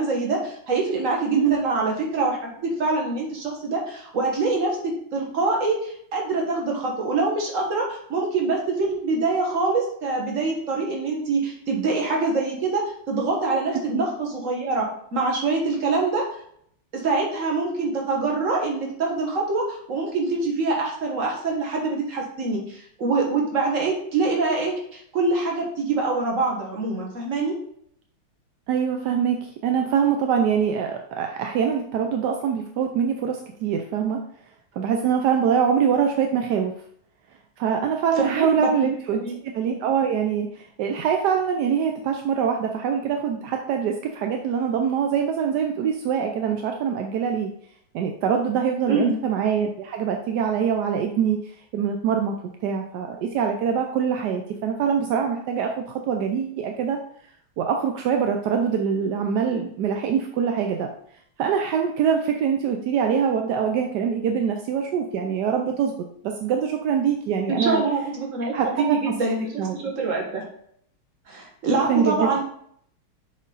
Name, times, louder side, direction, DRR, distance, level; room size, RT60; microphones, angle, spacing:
voice 1, 0.0-14.8 15.1-16.2 17.0-27.5 38.2-38.5 39.1-39.3 48.9-49.1 67.5-68.5 68.9-69.4 69.8-70.4 71.3-72.4, right 3 dB, 40° right, 0 dB, 1.7 m, -25 dB
voice 2, 28.7-34.2 34.8-36.7 37.6-47.5 47.9-51.4 51.7-52.3 52.6-57.0 57.6-60.9 61.4-65.9 66.4-67.8 68.4-69.0 69.6-69.8 71.9-72.3, right 7 dB, 70° right, 3 dB, 1.0 m, -24 dB
7.3 x 4.2 x 3.9 m, 0.66 s
omnidirectional pair, 2.3 m